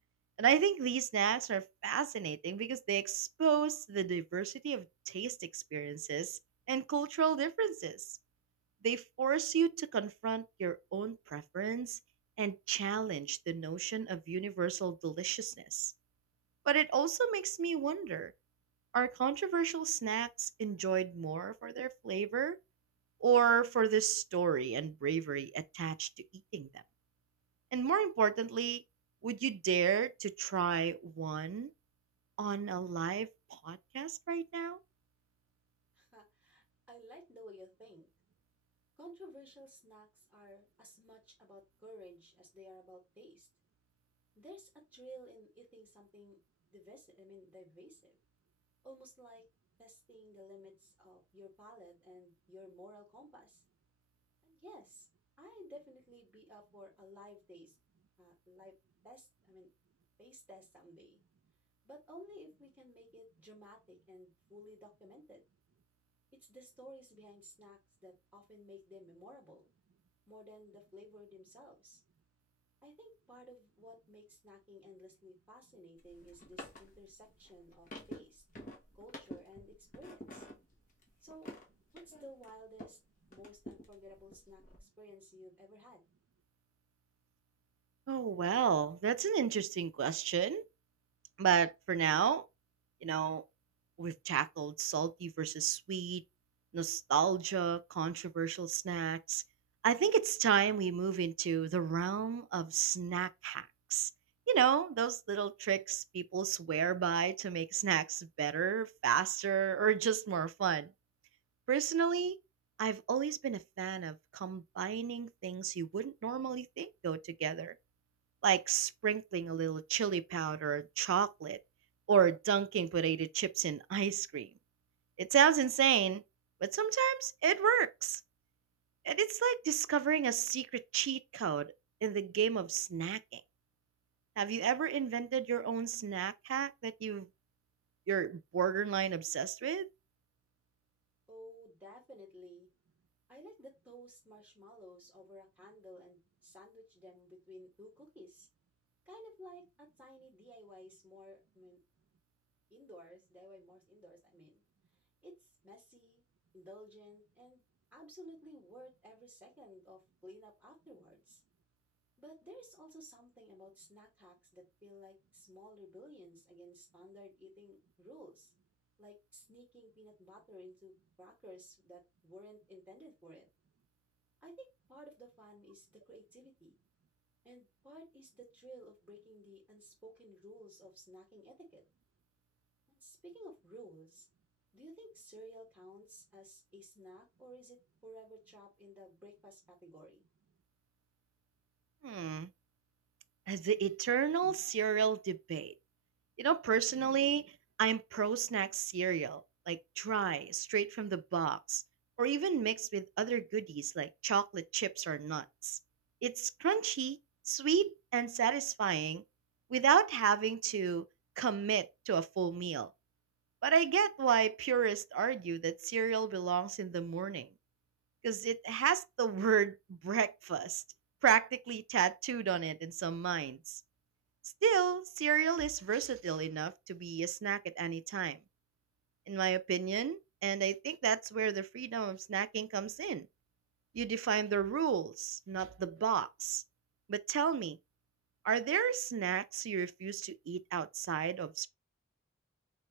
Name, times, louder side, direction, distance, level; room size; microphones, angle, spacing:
voice 1, 0.4-6.4 6.7-8.0 8.8-12.0 12.4-15.9 16.7-18.3 18.9-22.6 23.2-26.1 26.5-26.8 27.7-28.8 29.2-31.7 32.4-34.8 88.1-90.6 91.4-92.4 93.0-93.4 94.0-96.2 96.7-99.4 99.8-104.1 104.5-110.9 111.7-112.4 112.8-117.7 118.4-121.6 122.1-124.5 125.2-126.2 126.6-128.2 129.0-131.7 132.0-133.4 134.4-137.3 138.1-139.9 192.0-192.5 193.5-195.7 196.4-197.5 197.8-199.4 199.7-201.8 202.2-205.8 206.2-207.2 207.5-209.2 209.7-211.0 211.4-212.9 213.6-217.5 218.2-220.8 221.2-223.8 224.6-228.4 229.3-233.3 233.9-236.6 237.1-237.8 238.4-241.7, right 8 dB, 90° right, 0.3 m, -32 dB
voice 2, 36.0-38.1 39.0-43.5 44.4-46.4 46.7-48.2 48.8-49.4 49.8-53.6 54.4-55.1 55.4-57.7 58.2-58.7 59.0-59.7 60.2-61.2 61.8-65.4 66.3-69.6 70.3-72.0 72.8-78.4 78.9-80.5 81.2-81.5 81.9-83.0 83.3-86.0 141.3-142.7 143.3-148.5 149.1-151.8 152.7-154.6 155.2-155.3 155.6-156.2 156.5-161.4 162.2-168.5 169.0-170.9 171.2-173.5 174.4-176.8 177.4-181.8 182.9-184.3 184.7-190.2, equal, 10° right, 1.9 m, -55 dB
sound 1, 76.0-83.0 83.3-84.8, equal, 45° left, 1.1 m, -51 dB
3.8 x 3.2 x 3.0 m
head